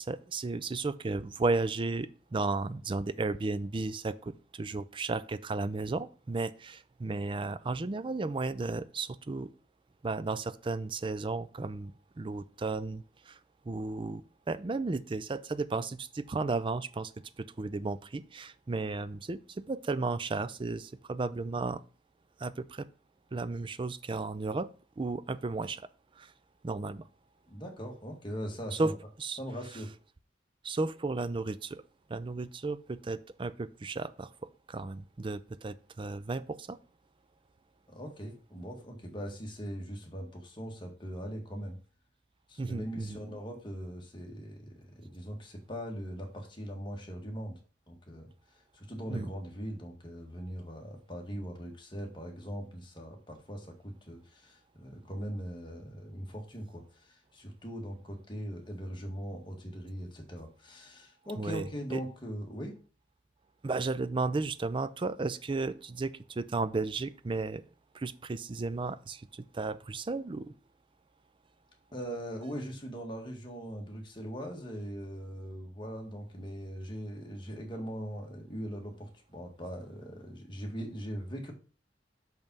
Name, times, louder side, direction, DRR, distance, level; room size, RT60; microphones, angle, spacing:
voice 1, 0.0-9.5 10.0-11.9 12.2-13.4 13.7-14.2 14.5-17.1 17.4-21.8 22.4-22.9 23.3-24.7 25.0-25.9 26.2-26.3 26.6-27.1 28.7-29.4 30.6-31.8 32.1-36.8 42.6-43.2 49.1-49.3 61.4-62.0 63.6-67.6 67.9-70.5, right 3 dB, 30° right, 15 dB, 0.4 m, -34 dB
voice 2, 27.5-29.0 29.4-29.9 37.9-41.8 42.5-47.6 47.9-48.3 48.7-62.7 71.9-81.5, equal, 25° left, 1 dB, 1.7 m, -40 dB
6.0 x 5.4 x 5.4 m, 0.37 s
head